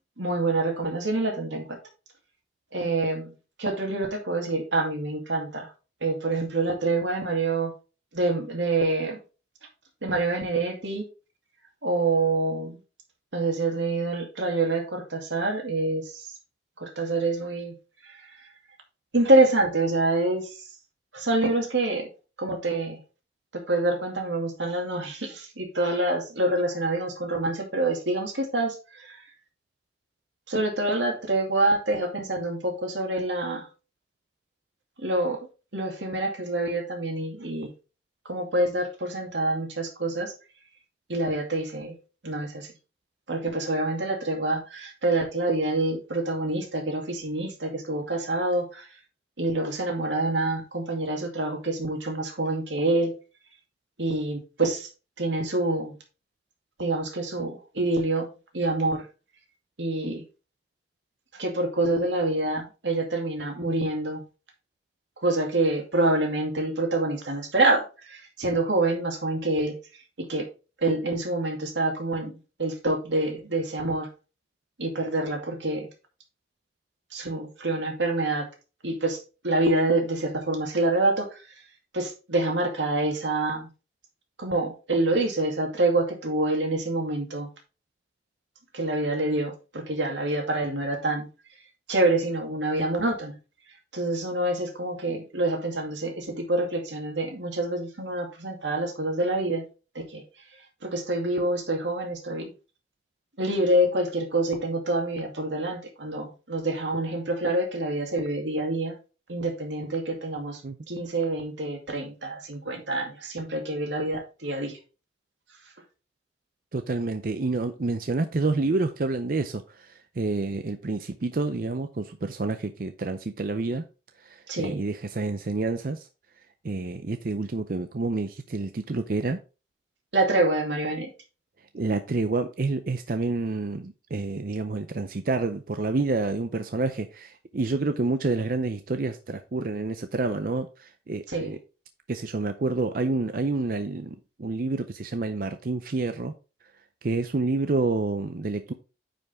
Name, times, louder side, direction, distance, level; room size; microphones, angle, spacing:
voice 1, 0.2-1.8 2.7-3.3 3.6-5.7 6.0-7.7 8.1-9.2 10.0-11.0 11.8-12.8 13.3-16.3 16.8-17.7 18.0-18.4 19.1-20.7 21.1-22.1 22.4-23.0 23.5-29.2 30.5-33.7 35.0-35.5 35.7-37.7 38.3-40.3 41.1-42.0 42.2-42.7 43.3-48.9 49.4-53.2 54.0-54.9 55.2-56.0 56.8-58.3 58.5-59.1 59.8-60.2 61.3-64.2 65.2-69.7 70.2-70.5 70.8-74.1 74.8-75.9 77.1-78.5 78.8-81.4 81.9-83.7 84.4-87.5 88.7-91.3 91.9-93.4 93.9-99.6 99.9-100.2 100.8-102.5 103.4-109.0 109.3-110.6 110.9-114.8 124.5-124.8 130.1-131.1 141.3-141.5, right 2 dB, 90° right, 2.3 m, -26 dB
voice 2, 116.7-123.8 124.2-126.1 126.6-129.4 131.7-141.6 142.1-146.3 147.0-148.7, right 3 dB, 50° right, 0.5 m, -28 dB
9.5 x 5.2 x 3.5 m
head